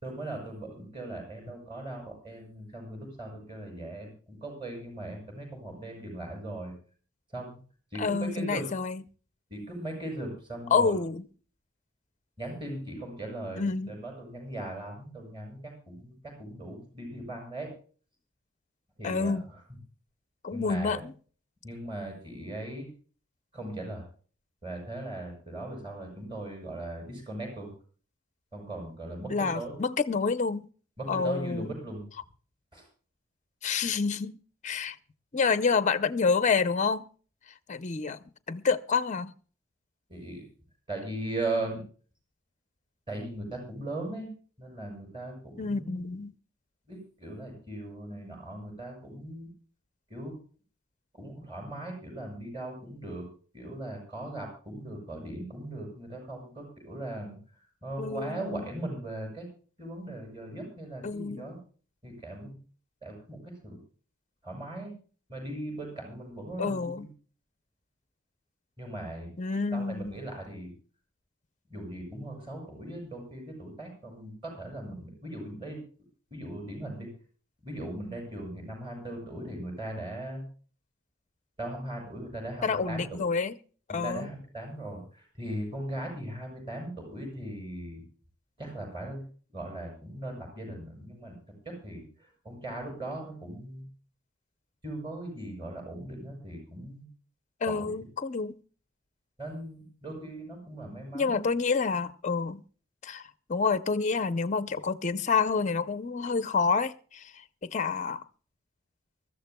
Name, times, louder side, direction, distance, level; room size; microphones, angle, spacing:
voice 1, 0.0-6.7 7.3-7.6 7.9-8.7 9.5-10.9 12.4-17.7 19.0-19.6 20.5-21.0 21.6-22.9 23.5-24.0 24.6-27.7 28.5-29.7 31.0-32.0 32.7-32.9 40.1-40.5 40.9-41.8 43.1-44.3 44.6-46.0 46.9-49.5 50.1-50.4 51.1-53.3 53.5-57.4 57.8-59.5 59.8-61.6 62.0-62.5 63.0-63.8 64.4-64.9 65.3-67.1 68.8-69.3 69.7-70.7 71.7-75.8 76.3-77.1 77.6-80.4 81.6-83.2 84.0-88.0 88.6-89.2 89.5-91.4 91.6-93.8 94.8-97.0 97.7-98.0 99.4-101.4, right 1 dB, 25° right, 6.3 m, -39 dB
voice 2, 8.0-9.0 10.7-11.2 13.6-13.9 19.0-19.5 20.4-21.1 29.3-30.7 31.1-31.7 33.6-34.4 34.6-35.0 35.3-37.1 37.7-39.3 45.6-46.3 58.0-58.6 61.0-61.5 66.6-67.1 69.4-70.1 82.6-83.5 83.9-84.3 97.6-98.6 101.1-102.6 103.0-103.2 103.5-107.3 107.6-108.2, left 5 dB, 35° left, 0.6 m, -28 dB
24.5 x 14.0 x 2.2 m
head